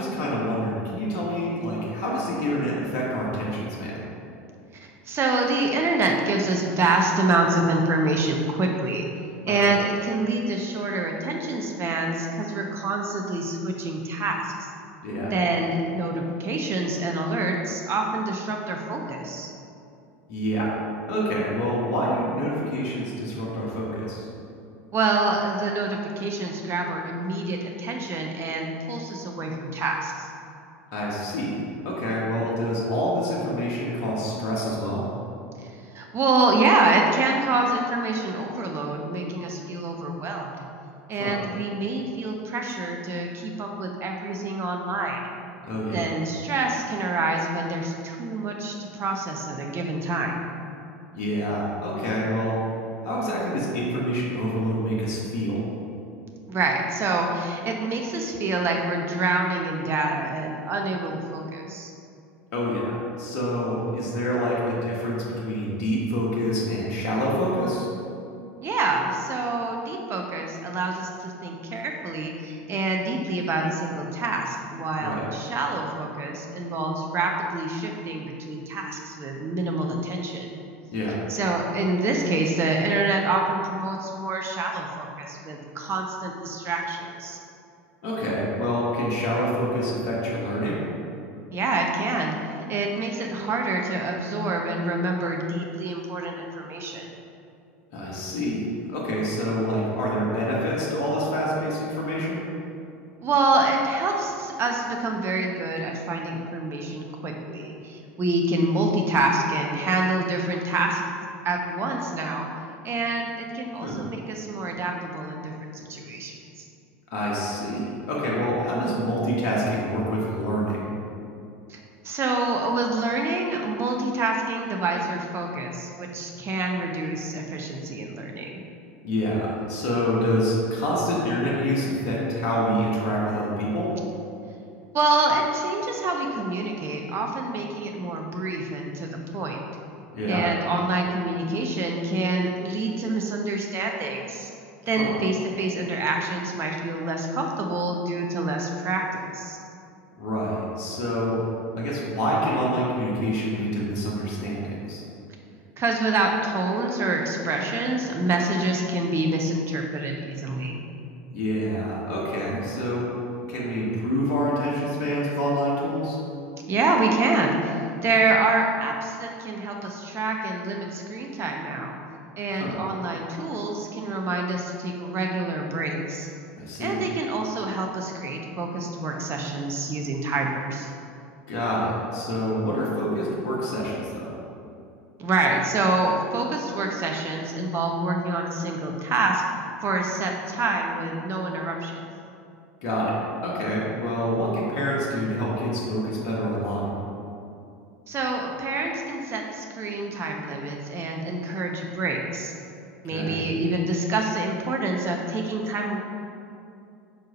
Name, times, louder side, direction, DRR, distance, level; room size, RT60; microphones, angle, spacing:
voice 1, 0.0-4.0 9.4-9.6 15.0-15.3 20.3-20.8 21.1-24.3 30.9-31.6 31.8-35.0 41.2-41.3 45.6-46.0 51.1-52.5 53.0-55.6 62.5-67.9 75.0-75.2 80.9-81.2 88.0-90.8 97.9-98.6 98.9-102.4 113.8-114.0 117.1-117.8 118.1-120.8 129.0-133.9 140.1-140.4 145.0-145.1 150.2-151.4 151.7-155.0 161.3-163.1 163.5-166.2 172.5-172.8 176.6-177.0 181.5-184.3 192.8-193.1 193.4-197.0 203.1-203.4, equal, 50° left, -4 dB, 1.3 m, -27 dB
voice 2, 4.7-9.1 9.5-14.7 15.3-19.5 24.9-30.3 35.9-40.7 41.1-45.3 45.9-50.4 56.5-61.9 68.6-80.6 81.3-87.4 91.5-92.4 92.7-97.1 103.2-111.0 111.4-112.5 112.8-116.6 121.7-121.8 122.0-128.6 134.9-139.6 140.3-144.5 144.9-149.6 155.8-160.8 166.7-172.0 172.4-176.3 176.8-180.9 185.2-189.4 189.8-192.0 198.1-202.5 203.0-206.0, right 2 dB, 35° right, 2 dB, 0.9 m, -26 dB
4.6 x 4.6 x 5.2 m, 2.6 s
figure-of-eight pair, 75°, 7 cm